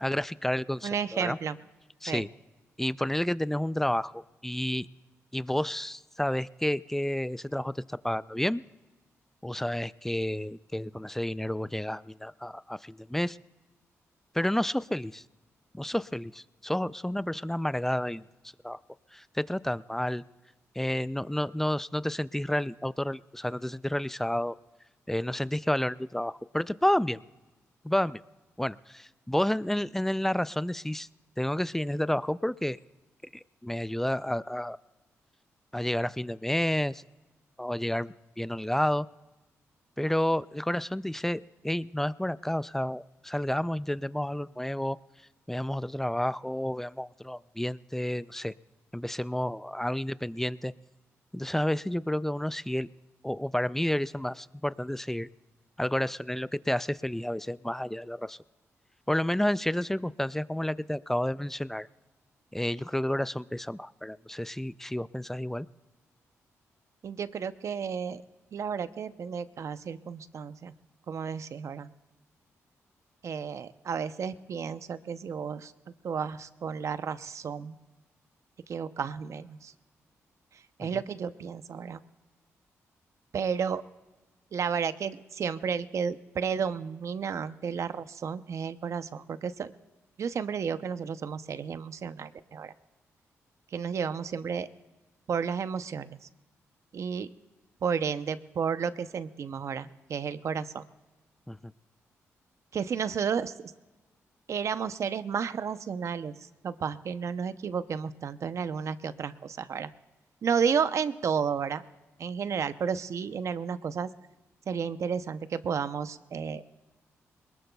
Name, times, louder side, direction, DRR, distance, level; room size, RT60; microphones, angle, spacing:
voice 1, 0.0-1.4 2.0-2.3 2.8-4.9 5.3-8.6 9.4-13.4 14.3-15.2 15.7-18.2 18.6-18.8 19.1-20.2 20.8-24.6 25.1-27.2 27.8-28.2 28.6-31.1 31.4-32.8 33.3-34.8 35.7-37.0 37.6-39.1 40.0-45.0 45.5-48.5 48.9-50.7 51.3-52.9 53.2-55.3 55.8-58.4 59.1-61.9 62.5-65.7 101.5-101.7, left 1 dB, 5° left, 17 dB, 0.4 m, -30 dB
voice 2, 0.8-1.6 2.1-2.2 67.0-68.2 68.5-70.7 71.1-71.9 73.2-75.7 76.0-77.7 78.7-79.7 80.8-82.0 83.3-83.8 84.5-89.7 90.2-92.7 93.7-94.7 95.3-96.2 96.9-97.3 97.8-100.8 102.7-103.5 104.5-106.4 106.6-109.9 110.4-111.8 112.2-114.1 114.7-116.6, right 6 dB, 60° right, 12 dB, 0.7 m, -32 dB
22.0 x 20.5 x 2.3 m, 1.1 s
cardioid pair, 65°, 6 cm